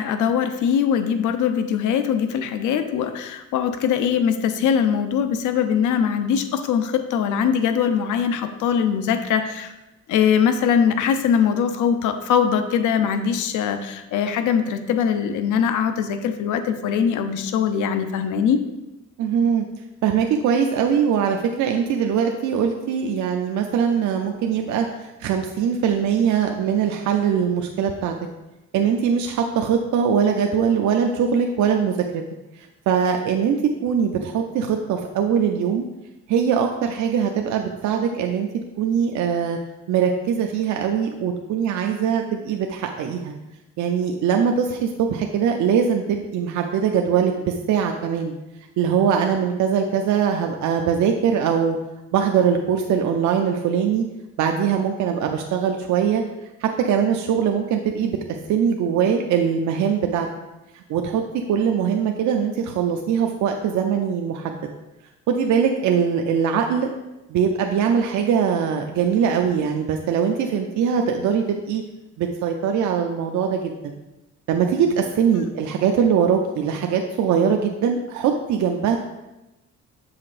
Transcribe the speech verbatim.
ادور فيه واجيب برضو الفيديوهات واجيب في الحاجات واقعد كده ايه مستسهله الموضوع، بسبب ان انا ما عنديش اصلا خطه ولا عندي جدول معين حطاه للمذاكره. إيه مثلا حاسه ان الموضوع فوضى فوضى كده، ما عنديش آه، حاجه مترتبه لل- ان انا اقعد اذاكر في الوقت الفلاني او للشغل، يعني فاهماني؟ اهم، فاهماكِ كويس أوي، وعلى فكرة أنتِ دلوقتي قُلتِ يعني مثلًا ممكن يبقى خمسين في المية من الحل للمشكلة بتاعتِك، إن أنتِ مش حاطة خطة ولا جدول ولا لشغلِك ولا لمذاكرتِك، فإن أنتِ تكوني بتحطي خطة في أول اليوم هي أكتر حاجة هتبقى بتساعدِك إن أنتِ تكوني آآ مركّزة فيها أوي، وتكوني عايزة تبقي بتحققيها، يعني لمّا تصحي الصبح كده لازم تبقي محددة جدولِك بالساعة كمان. اللي هو أنا من كذا لكذا هابقى باذاكر أو باحضر الكورس الأونلاين الفلاني، بعديها ممكن أبقى باشتغل شوية، حتى كمان الشغل ممكن تبقي بتقسّمي جواه المهام بتاعتِك، وتحطي كل مهمة كده إن أنتِ تخلّصيها في وقت زمني محدد. خدي بالِك ال العقل بيبقى بيعمل حاجة جميلة أوي يعني، بس لو أنتِ فهمتيها هتقدري تبقي بتسيطري على الموضوع ده جدًا. لمّا تيجي تقسّمي الحاجات اللي وراكِ لحاجات صغيّرة جدًا، حُطّي جنبها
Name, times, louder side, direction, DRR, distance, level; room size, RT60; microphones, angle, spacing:
voice 1, 0.0-9.7 10.1-18.7 75.4-75.5, left 7 dB, 80° left, 9 dB, 0.6 m, -21 dB
voice 2, 19.2-19.7 20.0-28.1 28.7-31.9 32.6-35.9 36.3-38.5 38.8-39.6 39.9-43.3 43.8-48.3 48.8-51.8 52.1-54.0 54.4-56.2 56.6-60.3 60.7-61.2 61.5-64.5 65.3-66.9 67.3-71.8 72.2-74.0 74.5-79.0, right 7 dB, 70° right, 3 dB, 0.6 m, -22 dB
7.4 x 5.8 x 2.5 m, 1.0 s
cardioid pair, 90°, 30 cm